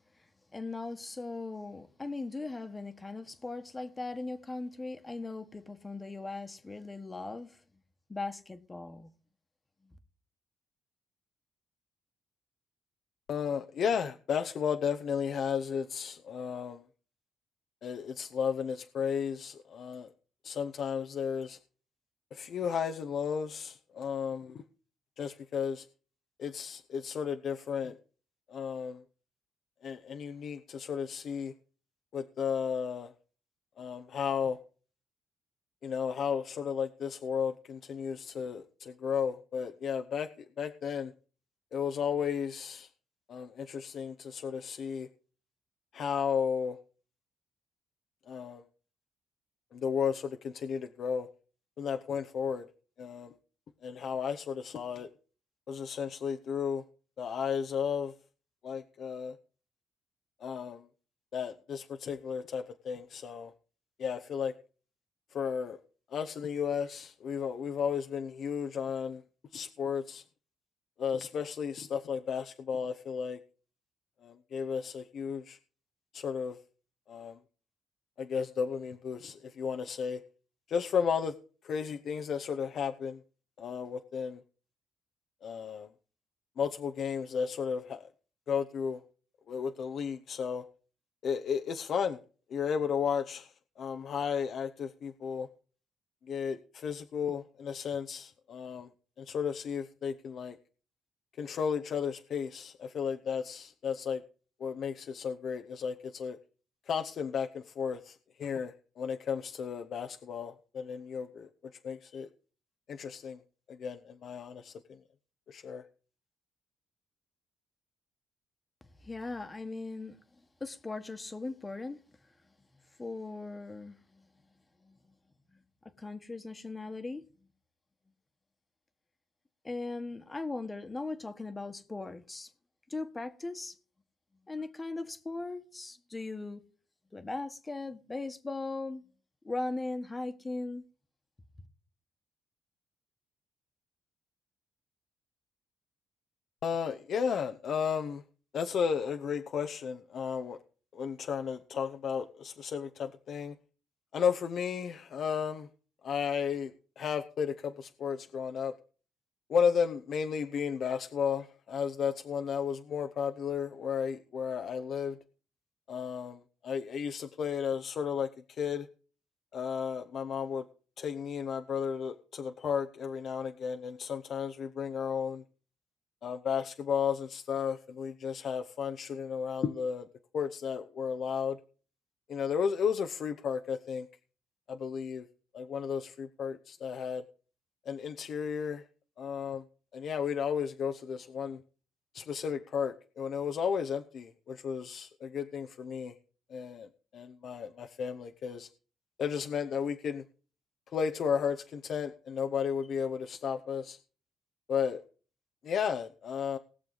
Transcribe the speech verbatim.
And also, I mean, do you have any kind of sports like that in your country? I know people from the U S really love basketball. Uh, yeah, basketball definitely has its um, i- its love and its praise. Uh, sometimes there's a few highs and lows, um, just because it's it's sort of different, um, and, and unique to sort of see with the um, how you know how sort of like this world continues to to grow. But yeah, back back then, it was always um, interesting to sort of see how um, the world sort of continued to grow from that point forward. Um, and how I sort of saw it was essentially through the eyes of like uh, um, that this particular type of thing. So yeah, I feel like for us in the U S, we've we've always been huge on sports, uh, especially stuff like basketball. I feel like um, gave us a huge sort of um, I guess dopamine boost, if you want to say, just from all the crazy things that sort of happen uh, within uh, multiple games that sort of ha- go through with, with the league. So it, it, it's fun. You're able to watch um, high active people get physical in a sense, um, and sort of see if they can like control each other's pace. I feel like that's that's like what makes it so great. It's like it's a constant back and forth here when it comes to basketball than in yogurt, which makes it interesting again, in my honest opinion, for sure. Yeah, I mean, sports are so important for a country's nationality. And I wonder, now we're talking about sports. Do you practice any kind of sports? Do you play basket, baseball, running, hiking? Uh, yeah, um, that's a, a great question. Uh, wh- when trying to talk about a specific type of thing, I know for me, um, I have played a couple sports growing up. One of them mainly being basketball, as that's one that was more popular where I where I lived. Um, I, I used to play it as sort of like a kid. Uh, my mom would take me and my brother to, to the park every now and again, and sometimes we bring our own uh, basketballs and stuff, and we just have fun shooting around the, the courts that were allowed. You know, there was it was a free park, I think, I believe, like one of those free parks that had an interior. Um, and yeah, we'd always go to this one specific park, and it was always empty, which was a good thing for me and and my my family because that just meant that we could play to our heart's content, and nobody would be able to stop us. But yeah, uh,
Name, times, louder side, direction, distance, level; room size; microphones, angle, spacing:
voice 1, 0.5-7.6 8.1-9.1 9.8-10.0 118.8-120.2 120.6-122.0 122.7-124.3 124.8-125.0 125.5-127.5 129.6-132.5 132.9-133.8 134.5-136.6 137.1-139.0 139.4-140.8, left 3 dB, 20° left, 1.4 m, -39 dB
voice 2, 13.3-16.8 17.8-20.1 20.4-21.6 22.3-24.6 25.2-25.9 26.4-28.0 28.5-29.0 29.8-31.5 32.1-33.1 33.8-34.6 35.8-41.1 41.7-42.9 43.3-45.1 45.9-46.8 48.3-48.6 49.7-51.3 51.8-52.6 53.0-53.4 53.8-55.1 55.7-56.8 57.2-58.1 58.6-59.4 60.4-60.9 61.3-63.5 64.0-64.5 65.3-65.8 66.1-69.2 69.5-70.2 71.0-73.4 74.2-75.6 76.1-76.6 77.1-77.4 78.2-80.2 80.7-81.3 81.6-83.2 83.6-84.4 85.4-85.9 86.6-88.1 88.5-89.0 89.5-90.6 91.2-92.2 92.5-95.5 96.3-98.9 99.2-100.6 101.4-104.2 104.6-106.4 106.9-111.5 111.8-112.3 112.9-113.4 113.7-115.0 115.5-115.8 146.6-148.2 148.5-150.6 150.9-153.5 154.1-155.7 156.0-158.7 159.5-165.2 165.9-168.9 169.5-170.6 171.0-175.4 176.2-180.1 180.3-181.6 182.3-184.1 184.7-185.3 185.5-187.2 187.8-188.8 189.2-189.6 189.9-191.6 192.1-196.1 196.5-198.7 199.2-200.2 200.9-204.0 204.7-205.0 205.6-206.6, left 7 dB, 60° left, 0.8 m, -33 dB
19.5 x 6.7 x 3.9 m
cardioid pair, 90°, 0 cm